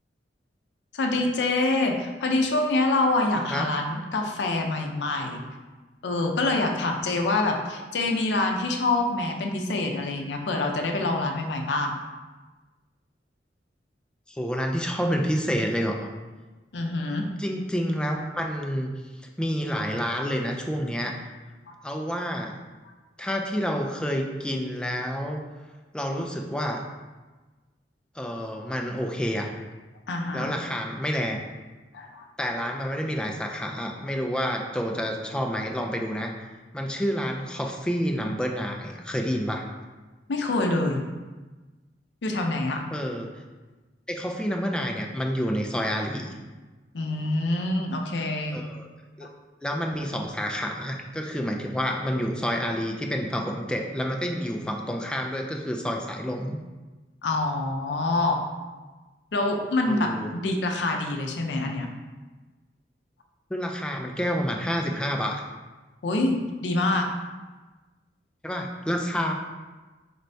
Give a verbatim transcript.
สวัสดีเจพอดีช่วงเนี้ยเราอะอยากหาร้านครับกาแฟใหม่ๆเออก็เลยอยากถามเจว่าแบบเจมีร้านที่ชอบแม้เป็นพิเศษอะไรอย่างเงี้ยเผื่อเราจะได้ไปลองร้านใหม่ๆบ้างโหร้านที่ชอบเป็นพิเศษเลยเหรออือหือจริงๆแล้วมันมีหลายร้านเลยนะช่วงเนี้ยเอาว่าถ้าที่เราเคยกินแล้วเรารู้สึกว่าเออมันโอเคอะอ่าฮะแล้วราคาไม่แรงแต่ร้านมันไม่ได้มีหลายสาขาอะไม่รู้ว่าโจจะชอบไหมลองไปดูนะมันชื่อร้าน Coffee Number ไนน์เคยได้ยินปะ ไม่เคยเลยอยู่แถวไหนอะเออไอ้ Coffee Number ไนน์เนี่ยมันอยู่ในซอยอารีอืมโอเคเออแล้วมันมีสองสาขาก็คือหมายถึงว่ามันอยู่ซอยอารีที่เป็นพหลเจ็ดแล้วมันก็อยู่ฝั่งตรงข้ามด้วยก็คือซอยสายลมอ๋อแล้วมันเอแบบดีอราคาดีเลยใช่ไหมอันเนี้ยคือราคามันแก้วประมาณห้าสิบห้าบาทโอ้ยดีมากใช่ป่ะราคา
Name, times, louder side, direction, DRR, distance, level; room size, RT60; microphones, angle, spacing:
voice 1, 0.9-5.4 6.0-11.9 16.7-17.3 21.7-21.8 30.1-30.5 31.9-32.2 40.3-41.0 42.2-42.8 46.9-48.6 49.2-49.3 57.2-58.4 59.3-61.9 66.0-67.1, left 2 dB, 75° left, 3 dB, 0.5 m, -26 dB
voice 2, 14.3-16.1 17.4-18.9 19.2-21.2 21.8-22.6 23.2-25.4 25.9-26.8 28.2-29.5 30.3-31.4 32.4-36.3 36.7-39.7 42.9-43.3 44.1-46.3 48.5-48.9 49.2-49.3 49.6-56.6 59.9-60.3 63.5-65.4 68.4-69.3, equal, 5° left, 2 dB, 0.3 m, -29 dB
4.3 x 3.2 x 2.6 m, 1.2 s
head